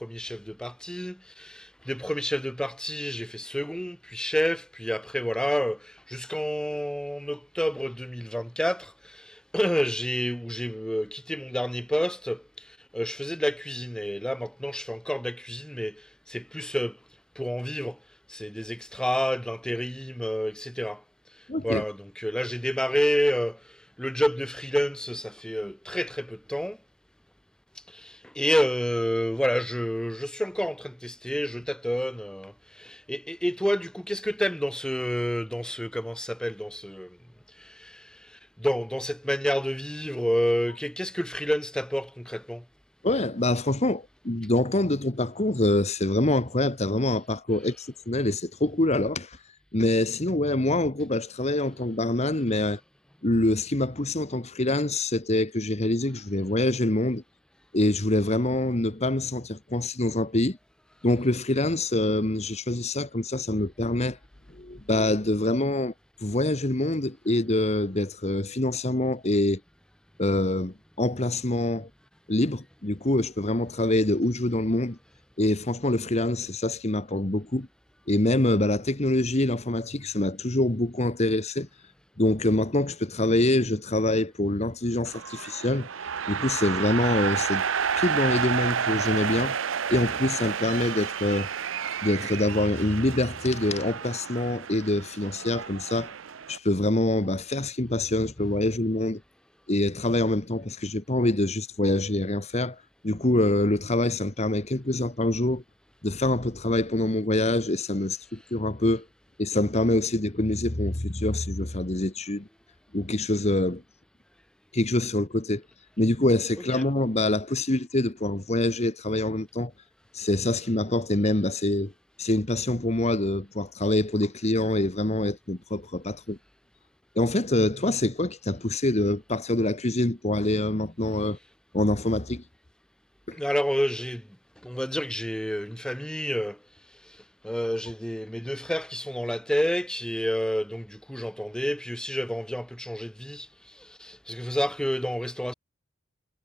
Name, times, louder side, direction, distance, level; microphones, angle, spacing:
voice 1, 0.0-17.0 17.3-18.0 18.3-21.0 21.6-26.8 27.9-37.2 37.6-42.6 133.3-134.2 134.6-136.6 137.1-137.2 137.4-143.5 143.7-145.5, equal, 5° left, 3.2 m, -29 dB
voice 2, 21.5-21.8 43.0-49.4 49.7-52.8 53.2-57.2 57.7-60.6 61.0-64.2 64.5-65.9 66.2-69.6 70.2-71.9 72.3-75.0 75.4-77.7 78.1-81.7 82.2-87.6 88.0-89.6 89.9-91.5 92.0-96.1 96.5-99.2 99.7-105.6 106.0-109.0 109.4-112.5 112.9-113.8 114.7-115.6 116.0-119.7 120.1-121.9 122.2-126.4 127.1-131.4 131.7-132.4 133.3-133.4, left 1 dB, 35° left, 1.5 m, -25 dB
sound 1, 85.0-96.6, right 7 dB, 85° right, 0.7 m, -31 dB
head